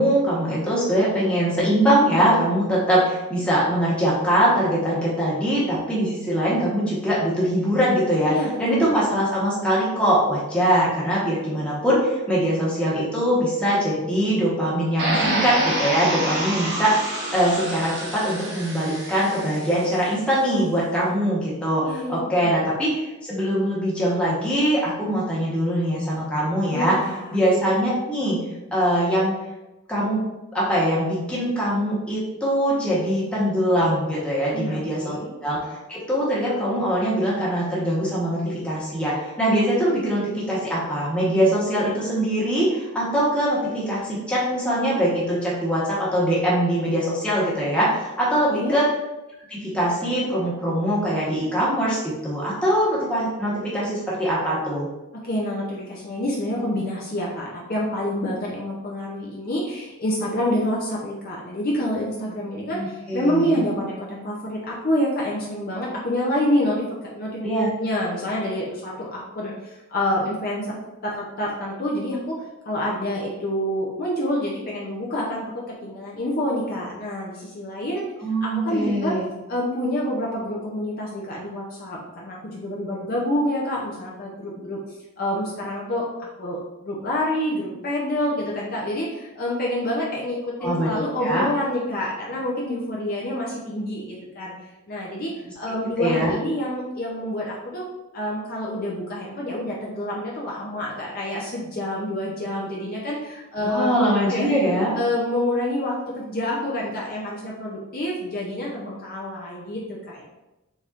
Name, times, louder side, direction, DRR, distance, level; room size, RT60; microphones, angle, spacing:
voice 1, 0.0-23.0 23.3-27.0 27.3-28.4 28.7-29.4 29.9-30.2 30.5-35.1 35.4-48.8 49.5-54.9 62.7-63.6 67.4-67.7 78.2-79.3 90.6-90.9 91.2-91.5 95.4-96.3 103.6-104.9, equal, 5° left, -8 dB, 1.0 m, -22 dB
voice 2, 8.3-9.2 21.8-22.8 26.7-27.4 34.5-35.3 48.5-48.8 55.2-66.8 67.1-67.5 67.8-78.0 78.4-79.2 79.5-84.8 85.2-94.5 94.9-97.9 98.1-104.0 104.2-104.5 105.0-110.3, left 1 dB, 45° left, -4 dB, 0.5 m, -27 dB
sound 1, 15.0-20.0, right 1 dB, 50° right, 1.0 m, -27 dB
4.1 x 3.4 x 2.4 m, 1.0 s
head